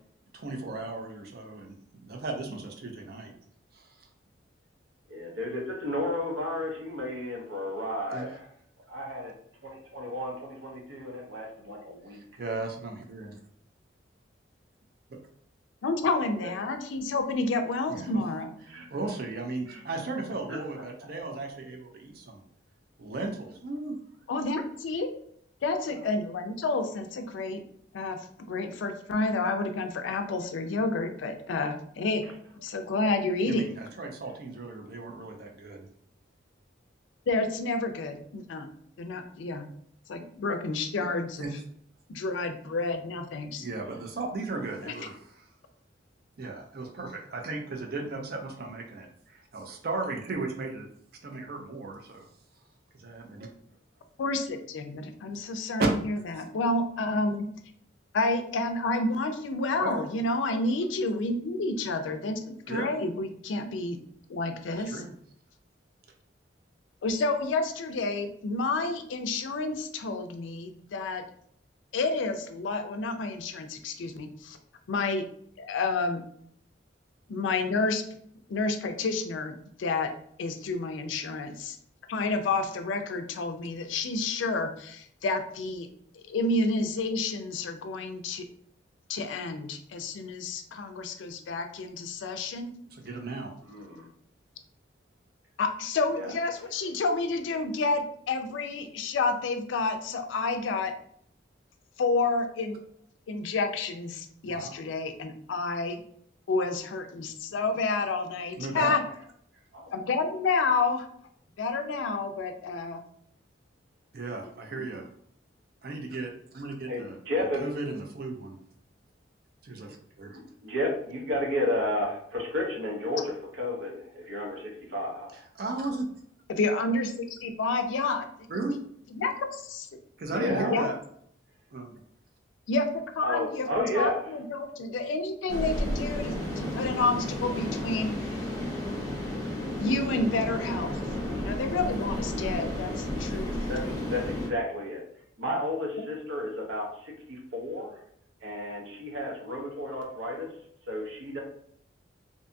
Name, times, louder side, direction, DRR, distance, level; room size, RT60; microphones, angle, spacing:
voice 1, 0.3-3.3 3.7-3.9 8.1-8.3 12.1-13.4 15.1-15.2 17.9-18.1 18.7-22.4 23.0-24.0 33.4-35.9 41.4-41.5 43.5-45.5 46.4-50.9 51.2-52.3 52.9-53.5 55.8-55.9 56.3-56.4 59.8-60.1 62.7-62.9 64.9-65.1 92.9-93.5 104.5-104.7 108.6-109.0 114.1-115.1 115.8-118.6 119.6-120.4 125.6-126.1 128.5-128.8 130.2-130.9 131.7-131.9 140.6-140.7, right 3 dB, 50° right, 3 dB, 0.5 m, -35 dB
voice 2, 5.1-8.3 8.9-9.3 9.6-12.2 16.1-16.2 18.7-18.9 19.7-19.8 20.5-20.6 93.7-94.1 96.2-96.3 109.7-109.9 116.9-117.7 120.3-125.3 130.3-130.7 133.2-134.3 143.6-143.8 144.1-145.0 145.4-147.9 148.4-150.5 150.9-151.4, left 1 dB, 80° right, 0 dB, 0.8 m, -32 dB
voice 3, 15.8-18.6 24.3-25.1 25.6-27.6 27.9-32.2 32.6-33.7 37.3-38.7 39.0-39.7 40.1-41.5 42.1-43.6 44.9-45.0 54.2-57.5 58.1-64.0 64.3-65.0 67.0-71.2 71.9-74.6 74.9-75.3 75.6-76.2 77.3-78.0 78.5-80.1 80.4-81.8 82.1-85.9 86.1-88.4 89.1-92.7 95.6-100.9 102.0-102.8 103.3-106.0 106.5-109.0 109.9-111.1 111.6-113.0 114.7-114.9 126.5-128.2 129.1-129.3 129.7-129.9 130.7-130.9 132.7-133.7 133.9-138.5 139.8-141.0 141.4-143.5, left 3 dB, 80° left, 7 dB, 0.4 m, -29 dB
sound 1, 135.5-144.5, left 1 dB, 15° left, 0.6 m, -32 dB
2.6 x 2.2 x 2.6 m, 0.65 s
head